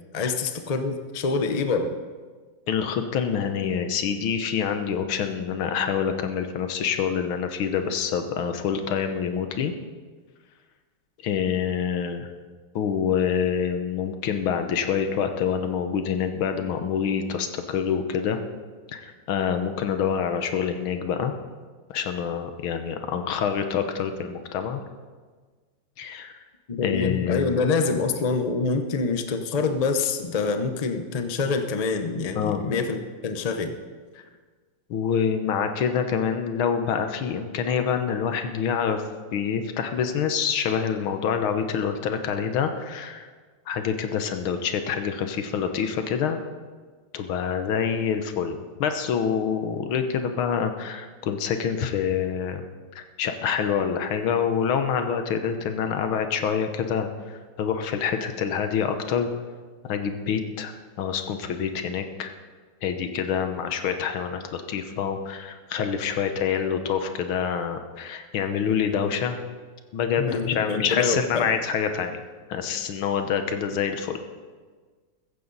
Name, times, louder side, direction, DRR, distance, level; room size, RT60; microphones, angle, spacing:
voice 1, 0.1-1.9 26.7-33.8 70.2-71.5, left 4 dB, 45° left, 7 dB, 0.5 m, -26 dB
voice 2, 2.7-9.7 11.2-12.3 12.8-18.4 18.9-21.3 21.9-24.8 26.0-26.3 26.8-27.6 32.4-32.6 34.2-34.3 34.9-39.1 39.3-43.3 43.7-46.4 47.1-52.6 53.0-59.3 59.8-62.3 62.8-69.4 69.9-72.2 72.5-74.2, left 7 dB, 85° left, 7 dB, 1.9 m, -26 dB
15.0 x 15.0 x 4.1 m, 1.5 s
omnidirectional pair, 2.2 m